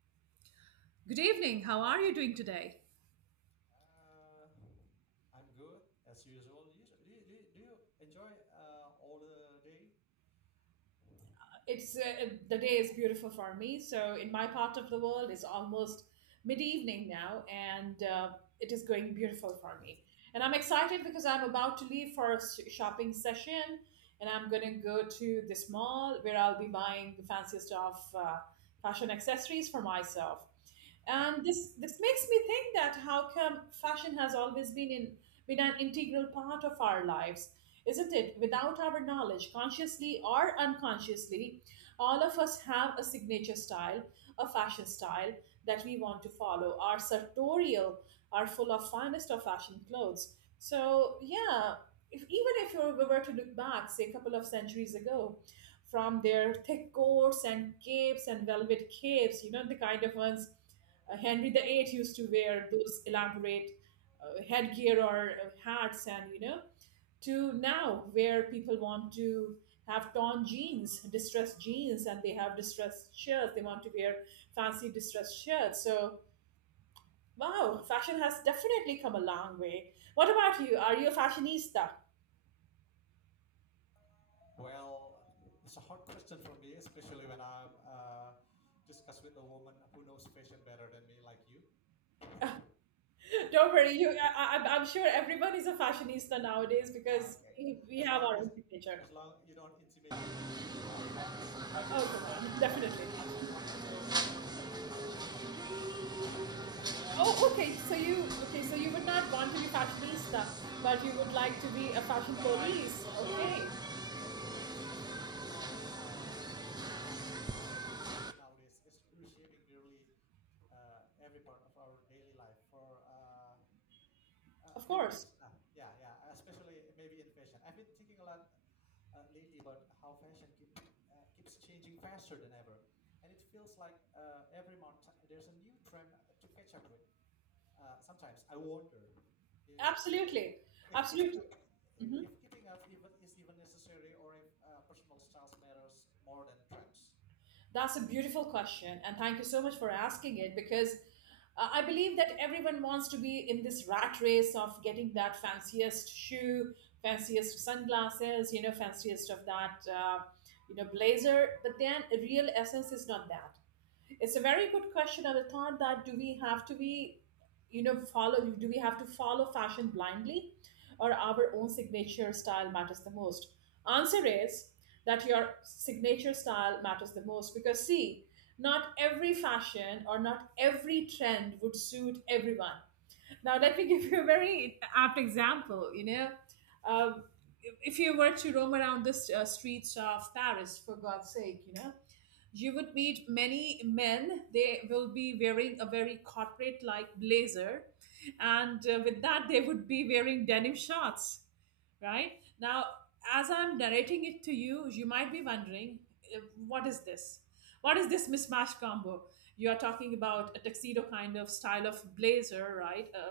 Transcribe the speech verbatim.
Good evening. How are you doing today? Uh, I'm good as usual. You, do, you, do, you, do you enjoy uh, all the day? It's uh, the day is beautiful for me. So in my part of the world, it's almost mid-evening now, and uh, it is going beautiful for me. And I'm excited because I'm about to leave for a s- shopping session, and I'm going to go to this mall where I'll be buying the fanciest of uh, fashion accessories for myself. And this this makes me think that how come fashion has always been in been an integral part of our lives, isn't it? Without our knowledge, consciously or unconsciously, all of us have a signature style, a fashion style that we want to follow. Our sartorial are full of finest of fashion clothes. So yeah, if even if we were to look back, say a couple of centuries ago, from their thick coats and capes and velvet capes, you know, the kind of ones uh, Henry the Eighth used to wear those elaborate uh, headgear or uh, hats, and you know, to now where people want to have torn jeans, distressed jeans, and they have distressed shirts. They want to wear fancy distressed shirts. So, wow, fashion has definitely come a long way. What about you? Are you a fashionista? Well, it's a hard question for me, especially when I'm uh, discuss with a woman who knows fashion better than me, like you. Don't worry, you. I, I, I'm sure everyone is a fashionista nowadays because Okay, we we as have long our as own signature. as long you don't intimidate me. Oh, definitely. Oh, okay. So you okay? So you would not want to be fashionista, but you would like to be a fashion police. Okay. Fashion nowadays is reshaping nearly uh, every part of our daily life for uh, uh, Of many course. years now. Yeah, yeah, especially maybe in fashion. I've been thinking a lot uh, lately about how fashion keep, uh, keeps changing faster than ever, and it feels like uh, every month there's a new trend to catch up with. Uh, sometimes I wonder if Absolutely. if keeping Absolutely. up if keeping up even is even necessary, or if uh, personal styles matters more than trends. That's a beautiful question, and thank you so much for asking it because uh, I believe that everyone wants to be in this rat race of getting that fanciest shoe, fanciest sunglasses, you know, fanciest of that, uh, you know, blazer. But then, the real essence is not that. It's a very good question, and I thought that do we have to be, you know, follow? Do we have to follow fashion blindly, or our own signature style matters the most? Answer is that your signature style matters the most because see, not every fashion or not every trend would suit everyone. Now, let me give you a very apt example. You know, um, if you were to roam around the uh, streets of Paris, for God's sake, you know, you would meet many men. They will be wearing a very corporate like blazer, and uh, with that, they would be wearing denim shorts, right? Now, as I'm narrating it to you, you might be wondering, uh, what is this? What is this mismatch combo? You are talking about a tuxedo kind of style of blazer, right? A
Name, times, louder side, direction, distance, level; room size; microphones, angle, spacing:
voice 1, 1.1-2.7 11.7-16.0 16.4-19.9 20.3-23.8 24.2-28.5 28.8-30.4 30.8-35.2 35.5-37.5 37.9-48.0 48.3-50.3 50.6-51.9 52.1-60.5 61.1-63.7 64.2-66.6 67.2-69.6 69.9-76.2 77.4-82.0 92.4-92.6 93.2-98.5 98.9-99.0 101.7-103.1 107.1-113.7 124.8-125.2 139.8-140.6 140.9-141.4 142.0-142.3 147.7-151.0 151.3-156.7 157.0-163.5 164.2-167.1 167.7-170.5 170.8-173.5 173.8-174.6 175.1-178.2 178.6-182.8 183.2-186.4 186.8-187.3 187.6-192.0 192.5-201.4 202.0-206.0 206.2-207.4 207.6-209.3 209.6-213.3, right 13 dB, 75° right, 0.8 m, -34 dB
voice 2, 3.7-4.9 5.3-9.9 11.0-11.3 14.9-15.1 19.7-20.0 31.0-31.6 60.8-61.3 64.1-64.3 84.0-91.7 92.2-92.7 96.1-96.2 97.1-98.5 99.0-101.6 102.8-102.9 103.2-106.9 113.3-116.5 116.8-120.0 120.7-123.7 124.6-128.4 128.7-132.8 133.2-137.3 137.7-139.2 139.7-139.9 140.4-140.6 140.9-141.6 141.9-147.1 150.1-150.2, left 1 dB, 20° left, 6.9 m, -57 dB
sound 1, 100.1-118.3, right 2 dB, 15° right, 1.7 m, -41 dB
16.0 x 12.0 x 3.6 m
cardioid pair, 90°, 30 cm